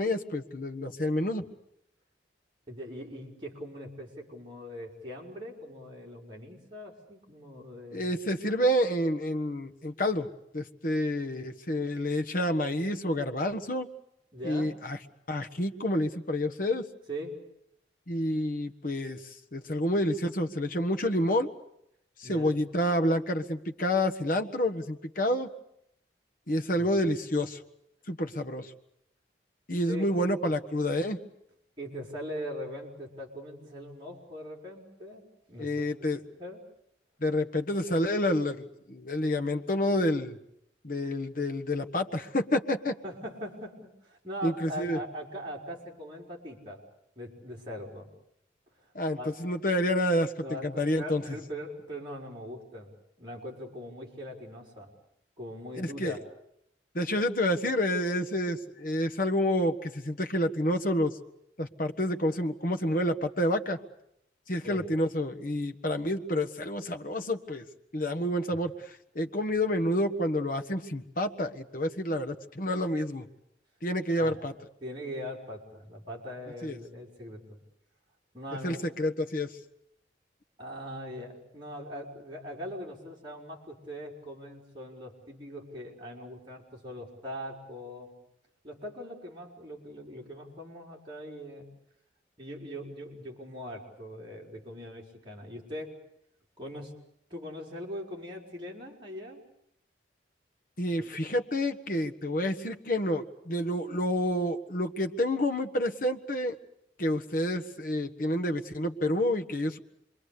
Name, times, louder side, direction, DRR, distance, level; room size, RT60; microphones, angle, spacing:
voice 1, 0.0-1.5 7.9-10.3 10.5-13.9 14.4-15.0 15.3-16.9 18.1-19.2 19.5-21.5 22.2-25.5 26.5-27.6 28.1-28.7 29.7-31.2 35.6-36.2 37.2-40.4 40.8-43.0 44.4-45.0 48.9-51.2 55.7-56.2 56.9-61.2 61.6-63.8 64.5-67.6 67.9-68.7 69.1-73.3 73.8-74.5 76.6-76.8 78.6-79.5 100.8-106.6 107.0-109.8, left 1 dB, 50° left, 6 dB, 1.4 m, -29 dB
voice 2, 2.7-8.2 14.3-14.8 17.1-17.4 22.2-22.6 26.8-26.9 29.9-30.1 31.8-36.6 37.9-38.0 43.0-46.8 47.1-48.1 48.8-48.9 49.2-49.4 50.4-50.7 51.0-52.9 53.2-54.9 55.4-56.2 64.6-64.9 68.5-68.6 74.2-74.4 74.8-77.6 78.3-78.8 80.6-88.1 88.6-91.7 92.4-95.9 96.6-96.9 97.3-99.4 101.0-101.2, equal, 25° right, -2 dB, 4.8 m, -41 dB
27.0 x 22.5 x 8.4 m, 0.76 s
head